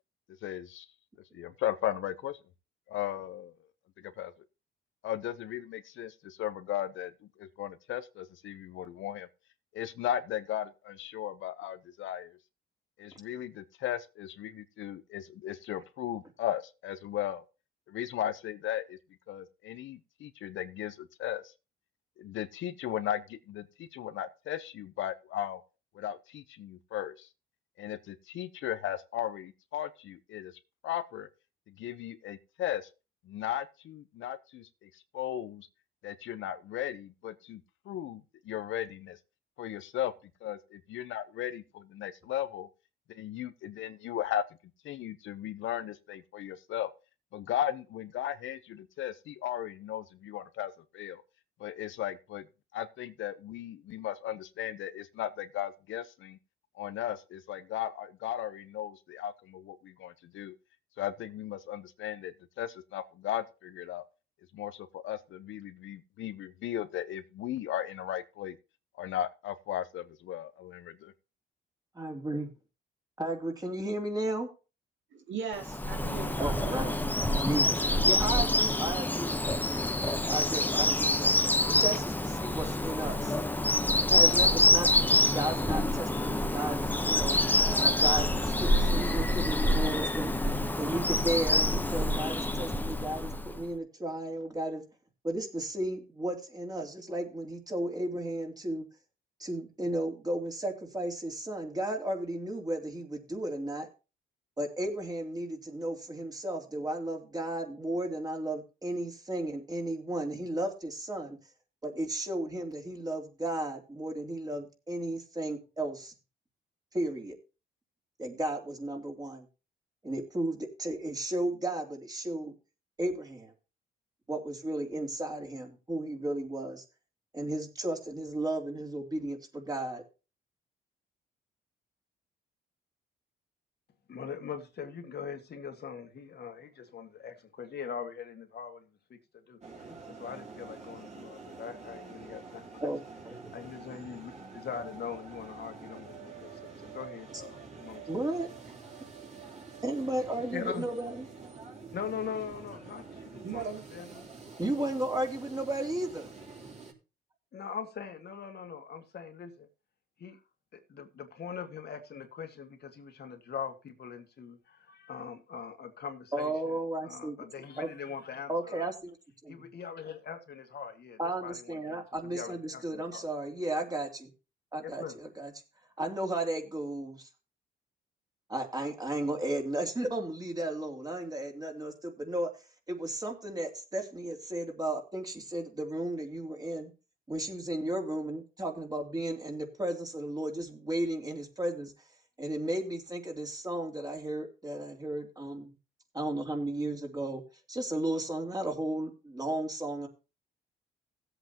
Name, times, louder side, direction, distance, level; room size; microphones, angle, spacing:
voice 1, 0.4-0.9 1.3-2.4 2.9-3.5 4.0-4.3 5.0-7.1 7.4-9.3 9.7-12.3 13.0-17.4 17.9-19.0 19.3-21.5 22.2-25.6 25.9-27.3 27.8-30.5 30.8-31.3 31.7-32.9 33.2-35.7 36.0-39.2 39.6-40.1 40.4-42.7 43.1-44.4 44.8-46.9 47.3-51.2 51.6-52.5 52.7-56.4 56.7-60.5 61.0-64.0 64.5-68.6 69.0-71.1, left 11 dB, 80° left, 0.9 m, -36 dB
voice 2, 71.9-72.5 73.2-74.5 76.4-76.9 77.4-79.6 80.3-81.3 81.8-83.4 84.0-84.9 85.3-90.3 90.8-94.8 95.2-98.8 99.4-103.9 104.6-111.4 111.8-116.1 116.9-117.4 118.2-119.5 120.0-122.5 123.0-123.5 124.3-126.8 127.3-130.0 142.8-143.0 143.2-143.5 148.1-148.5 149.8-151.3 154.6-156.3 166.3-167.4 167.8-167.9 168.5-169.1 169.4-169.7 171.2-174.3 174.7-175.5 176.0-177.3 178.5-182.5 182.9-186.9 187.3-191.9 192.4-195.7 196.1-197.4 197.7-200.1, right 1 dB, 20° right, 3.0 m, -34 dB
voice 3, 75.1-76.8 153.4-153.8, right 6 dB, 70° right, 2.5 m, -38 dB
Bird vocalization bird call bird song, 75.6-93.6, left 1 dB, 10° left, 1.0 m, -26 dB
voice 4, 134.1-138.8 139.1-139.2 139.5-139.6 140.1-142.9 143.5-148.1 150.5-150.9 151.9-154.3 157.5-159.7 160.2-160.4 160.7-166.5 167.0-168.9 169.5-172.0 172.3-173.2 174.8-175.2, left 7 dB, 55° left, 1.9 m, -41 dB
sound 1, 139.6-156.9, right 4 dB, 35° right, 3.3 m, -47 dB
16.5 x 8.1 x 2.9 m
cardioid pair, 90°, 20 cm